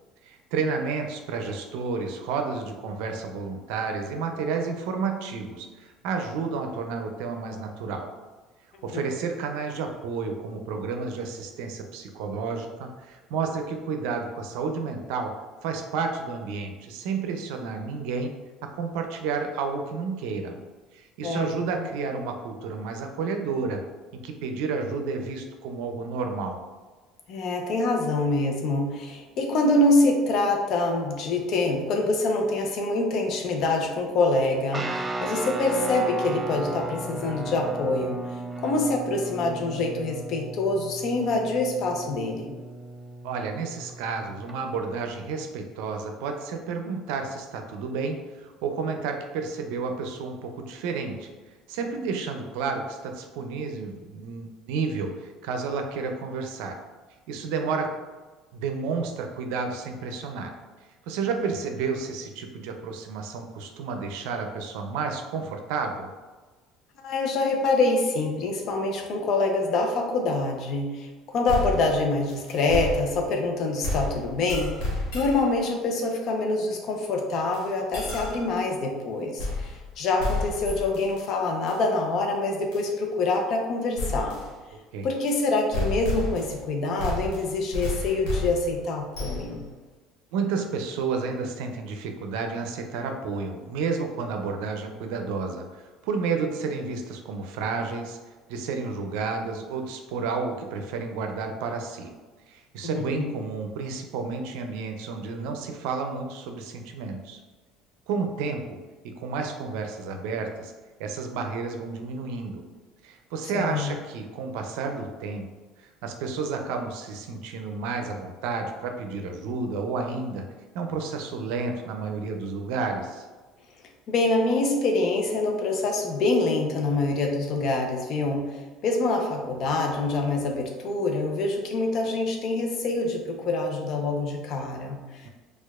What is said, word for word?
Treinamentos para gestores, rodas de conversa voluntárias e materiais informativos ajudam a tornar o tema mais natural. Oferecer canais de apoio, como programas de assistência psicológica, mostra que o cuidado com a saúde mental faz parte do ambiente, sem pressionar ninguém a compartilhar algo que não queira. Isso Certo. ajuda a criar uma cultura mais acolhedora, em que pedir ajuda é visto como algo normal. É, tem razão mesmo. E quando não se trata de ter, quando você não tem assim muita intimidade com o colega, mas você percebe que ele pode estar precisando de apoio, como se aproximar de um jeito respeitoso sem invadir o espaço dele? Olha, nesses casos, uma abordagem respeitosa pode ser perguntar se está tudo bem ou comentar que percebeu a pessoa um pouco diferente, sempre deixando claro que está disponível nível caso ela queira conversar. Isso demora, demonstra cuidado sem pressionar. Você já percebeu se esse tipo de aproximação costuma deixar a pessoa mais confortável? Ah, eu já reparei sim, principalmente com colegas da faculdade. Quando a abordagem é mais discreta, só perguntando se está tudo bem, normalmente a pessoa fica menos desconfortável e até se abre mais depois. Já aconteceu de alguém não falar nada na hora, mas depois procurar para conversar. Por Ok. que será que mesmo com esse cuidado ainda existe receio de aceitar apoio? Muitas pessoas ainda sentem dificuldade em aceitar apoio, mesmo quando a abordagem é cuidadosa, por medo de serem vistas como frágeis, de serem julgadas ou de expor algo que preferem guardar para si. Isso é bem comum, principalmente em ambientes onde não se fala muito sobre sentimentos. Com o tempo e com mais conversas abertas, essas barreiras vão diminuindo. Você acha Sim. que, com o passar do tempo, as pessoas acabam se sentindo mais à vontade para pedir ajuda ou ainda é um processo lento na maioria dos lugares? Bem, na minha experiência, é no processo bem lento na maioria dos lugares, viu? Mesmo na faculdade, onde há mais abertura, eu vejo que muita gente tem receio de procurar ajuda logo de cara.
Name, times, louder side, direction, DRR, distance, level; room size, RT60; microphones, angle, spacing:
voice 1, 0.2-8.1 8.8-15.3 15.6-18.3 18.6-20.6 20.9-23.8 24.1-26.6 43.2-51.3 51.7-56.8 57.3-57.9 58.5-60.5 61.1-66.1 84.9-85.1 90.3-98.2 98.5-102.1 102.5-107.4 108.1-108.8 109.0-110.7 111.0-112.6 113.0-115.5 115.8-120.4 120.7-123.3 135.2-135.3, right 4 dB, 75° right, 4 dB, 0.4 m, -31 dB
voice 2, 27.3-38.2 38.6-42.6 67.0-74.7 75.1-84.4 85.0-89.7 102.9-103.3 113.5-113.9 124.1-128.4 128.8-135.3, left 2 dB, 60° left, 2 dB, 0.6 m, -25 dB
Guitar, 34.7-44.6, right 2 dB, 15° right, 0.4 m, -35 dB
sound 1, 71.5-73.4 73.8-75.6 77.5-77.6 77.9-78.5 79.4-79.9 80.2-81.2 81.7-81.8 82.7-82.8 84.0-84.5 85.3-85.4 85.7-86.7 87.0-89.7, left 2 dB, 80° left, 1.3 m, -31 dB
4.4 x 2.4 x 2.4 m, 1.3 s
supercardioid pair, 85°, 0 cm